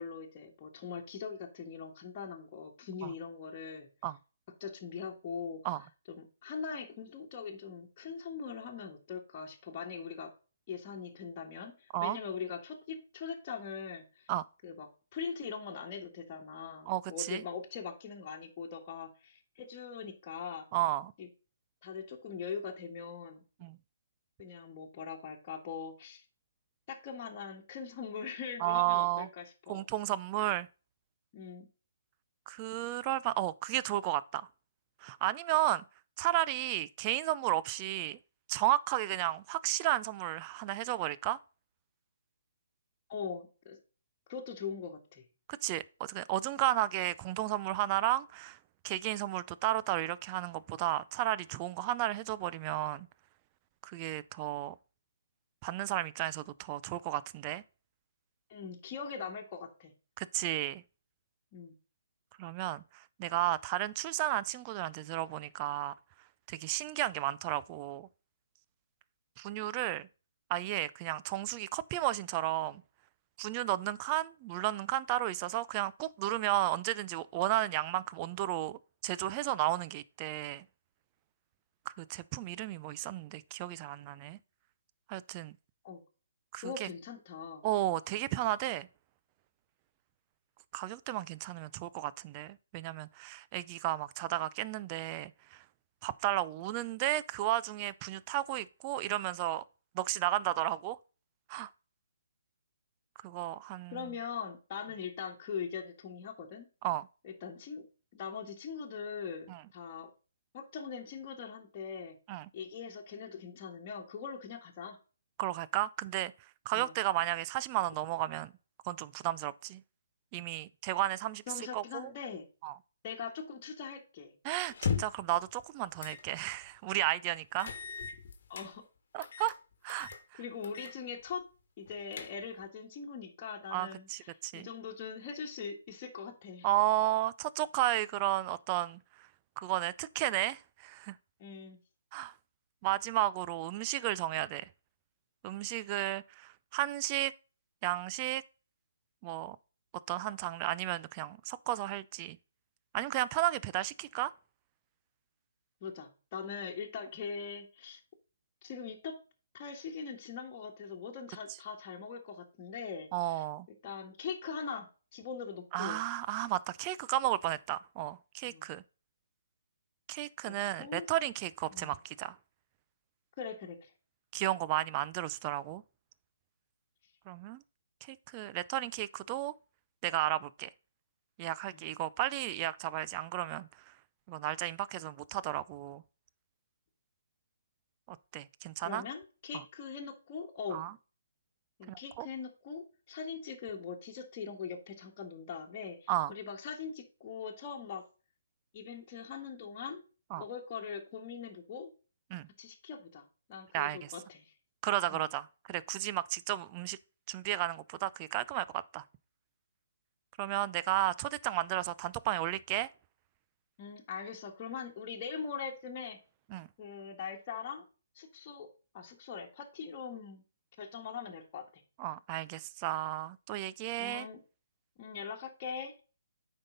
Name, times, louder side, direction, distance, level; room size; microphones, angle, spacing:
voice 1, 0.0-3.9 4.6-5.7 6.1-10.3 10.7-14.3 14.6-20.7 21.2-21.3 21.8-23.4 24.4-26.2 26.9-29.9 31.3-31.7 43.1-43.8 44.3-45.2 58.5-59.9 61.5-61.7 85.8-86.0 86.6-87.7 103.9-106.7 107.2-107.9 108.1-110.1 110.5-112.2 112.5-115.0 116.7-116.9 121.5-122.4 123.0-124.3 128.5-128.8 130.4-131.4 131.8-136.7 141.4-141.8 155.8-158.0 158.6-159.2 159.5-163.4 163.8-166.0 168.4-168.7 170.5-171.1 171.7-172.0 173.4-173.9 181.7-181.8 188.8-190.8 191.8-198.0 198.7-200.0 200.4-201.9 202.6-204.5 205.1-205.2 213.8-216.2 216.8-217.8 218.1-218.7 218.9-220.4 220.8-221.7 224.0-224.4 225.0-225.9, left 6 dB, 35° left, 1.7 m, -41 dB
voice 2, 16.9-17.4 20.7-21.1 23.6-23.8 28.6-29.3 29.7-30.7 32.5-34.5 35.0-35.8 36.2-38.2 38.5-41.4 45.5-48.6 48.8-53.1 53.8-54.7 55.6-57.6 60.2-60.8 62.4-65.9 66.5-68.1 69.4-70.1 70.5-72.8 73.4-80.6 81.9-84.4 85.1-85.6 86.5-86.9 87.6-88.9 90.7-95.6 96.0-99.6 99.9-101.0 101.5-101.7 103.2-104.1 106.8-107.1 109.5-109.6 112.3-112.5 115.4-116.3 116.7-118.5 118.8-119.8 120.3-121.4 121.7-122.1 122.6-122.7 124.4-127.7 129.1-129.5 129.8-130.1 133.7-134.7 136.6-139.0 139.6-141.2 142.1-142.3 142.8-144.7 145.4-147.3 147.8-148.4 149.2-149.6 150.1-152.4 152.9-154.3 163.1-163.7 165.7-168.8 170.1-172.4 174.3-175.8 177.3-177.6 178.0-179.5 180.0-180.7 181.4-183.9 184.3-186.0 188.1-189.0 189.5-189.6 190.7-190.9 191.9-192.3 196.1-196.3 200.3-200.4 202.3-202.5 203.7-204.0 204.8-207.0 207.3-209.0 210.4-212.9 216.5-216.7 222.0-224.3, right 15 dB, 30° right, 0.5 m, -33 dB
sound 1, 124.7-125.3 126.0-126.2 126.6-126.7 127.6-128.7 129.2-129.6 129.9-130.2 130.6-131.0 131.3-131.4 131.9-132.6, left 7 dB, 55° left, 1.4 m, -37 dB
8.7 x 5.4 x 3.9 m
figure-of-eight pair, 145°, 0 cm